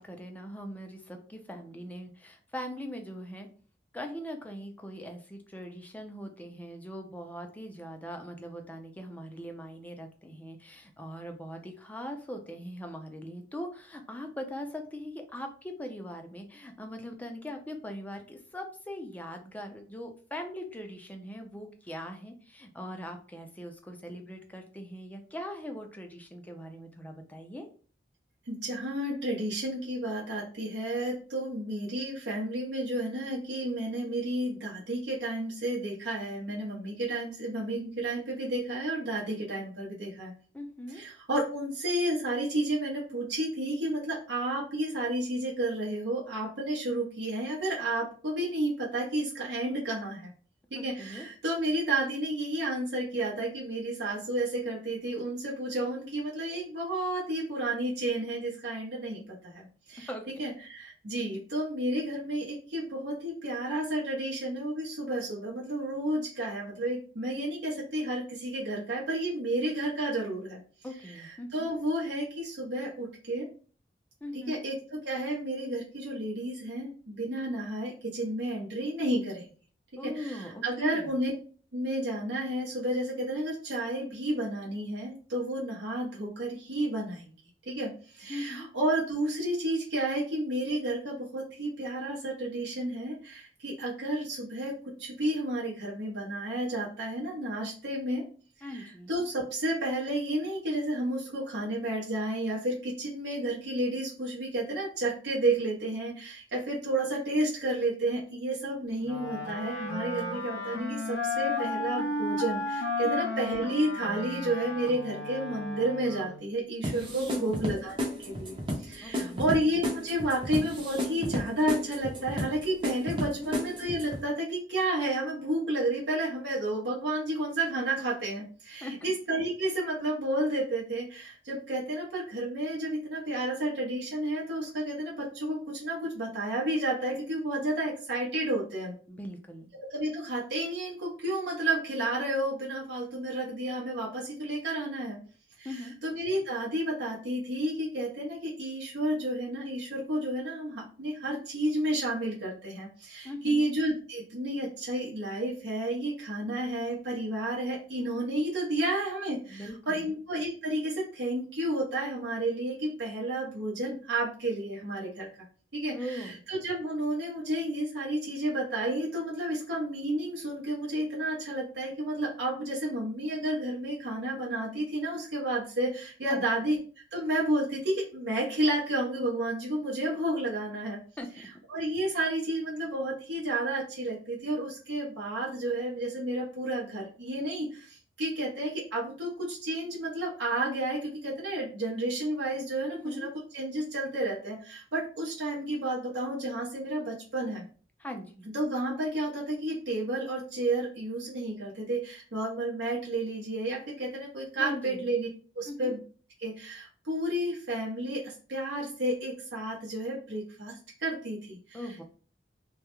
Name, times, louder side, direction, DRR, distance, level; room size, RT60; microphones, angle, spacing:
voice 1, 0.0-3.5 3.9-27.7 40.5-41.0 50.8-51.3 60.1-60.4 70.8-71.8 74.2-74.6 80.0-81.1 88.3-88.7 98.6-99.1 113.0-113.3 117.1-117.7 119.0-119.5 123.4-123.5 128.8-128.9 139.1-139.7 145.6-145.9 153.2-153.6 159.5-160.1 165.9-166.4 176.3-176.4 181.2-181.3 193.0-193.3 198.0-198.5 204.6-205.1 205.7-205.9 211.7-212.0, equal, 10° left, 4 dB, 0.4 m, -41 dB
voice 2, 28.5-40.3 40.9-50.3 50.7-60.1 60.4-70.6 71.0-73.5 74.3-79.5 80.0-81.3 81.7-87.4 87.7-94.7 95.0-98.2 98.6-138.9 139.7-145.2 145.6-165.3 165.7-181.0 181.4-193.3 193.5-197.7 198.5-205.3 205.6-206.0 206.4-211.8, right 1 dB, 75° right, -4 dB, 0.7 m, -31 dB
Wind instrument woodwind instrument, 109.0-116.5, left 2 dB, 70° left, 0.5 m, -33 dB
sound 1, 116.8-124.2, equal, 30° right, 0.6 m, -33 dB
2.2 x 2.0 x 2.9 m, 0.41 s
head